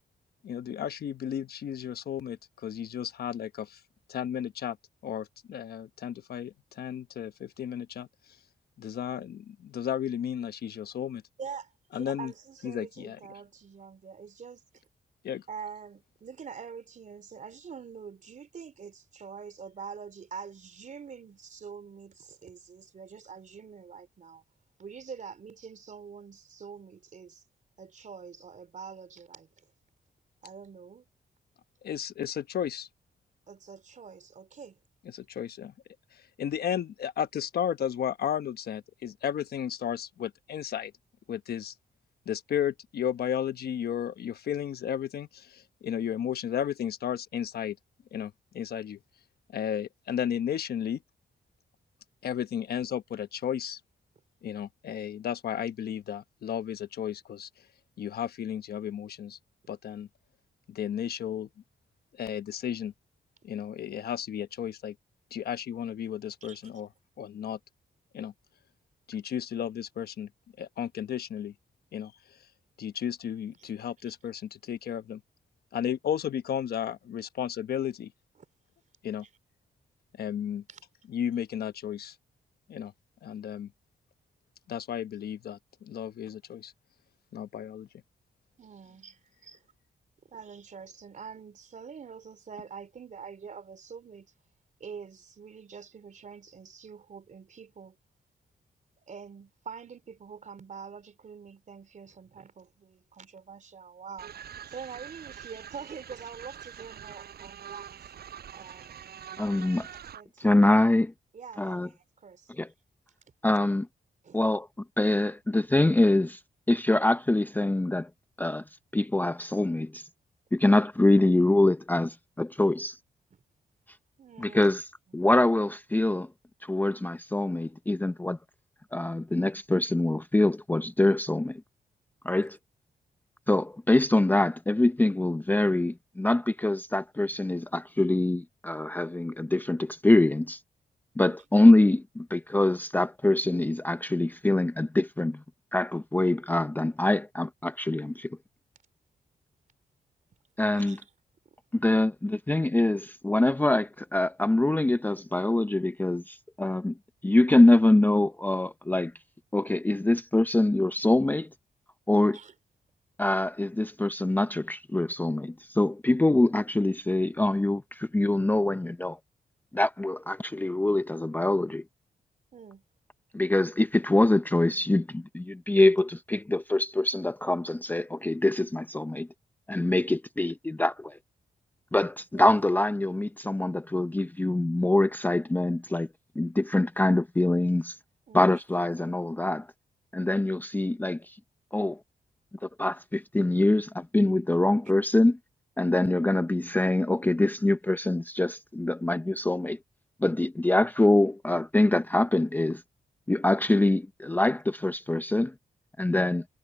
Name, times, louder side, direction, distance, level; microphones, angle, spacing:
voice 1, 0.4-3.8 4.1-4.8 5.0-8.1 8.8-11.2 11.9-12.3 12.6-13.2 15.2-15.4 31.8-32.9 35.1-35.7 36.1-40.9 41.3-41.7 42.3-47.8 48.1-49.0 49.5-51.0 52.2-53.8 54.4-57.5 58.0-59.4 59.7-60.1 60.7-61.5 62.2-62.9 63.4-64.9 65.3-66.9 67.2-67.6 68.1-68.3 69.1-70.3 70.6-71.5 71.9-72.1 72.8-75.2 75.7-78.1 79.0-79.2 80.2-80.6 81.1-82.1 82.7-82.9 83.2-83.7 84.7-86.7 87.3-87.9, left 9 dB, 80° left, 1.1 m, -33 dB
voice 2, 11.4-14.6 15.5-24.4 24.8-27.4 27.8-29.5 30.4-31.1 33.5-34.8 66.4-66.6 73.6-73.7 79.2-79.3 80.7-80.8 88.6-89.6 90.3-94.3 94.8-98.0 99.0-104.3 104.7-107.9 108.5-109.2 109.6-109.7 110.1-110.6 111.3-112.5 114.2-114.5 124.2-124.8 125.1-125.3 132.3-132.4 141.2-141.4 150.6-151.1 162.3-162.5 172.5-172.8 182.3-182.5 188.3-188.6, right 6 dB, 55° right, 3.6 m, -45 dB
sound 1, 104.2-110.2, right 9 dB, 80° right, 6.3 m, -45 dB
voice 3, 109.4-109.9 110.4-111.1 111.6-111.9 112.6-112.7 113.4-113.9 114.3-114.7 115.0-116.4 116.7-118.1 118.4-118.6 118.9-120.0 120.5-123.0 124.4-124.8 125.1-126.3 126.6-128.4 128.9-131.6 132.2-132.6 133.5-140.6 141.2-145.4 145.7-148.3 150.6-151.0 151.7-156.9 157.2-159.1 159.5-161.5 162.1-162.4 163.2-169.2 169.7-171.8 173.3-179.3 179.7-181.2 181.9-186.1 186.4-188.0 188.3-189.7 190.1-191.4 191.7-192.0 192.8-195.4 195.8-199.8 200.2-202.8 203.3-205.5 206.0-206.4, left 2 dB, 10° left, 0.6 m, -24 dB
wide cardioid pair, 115°, 16 cm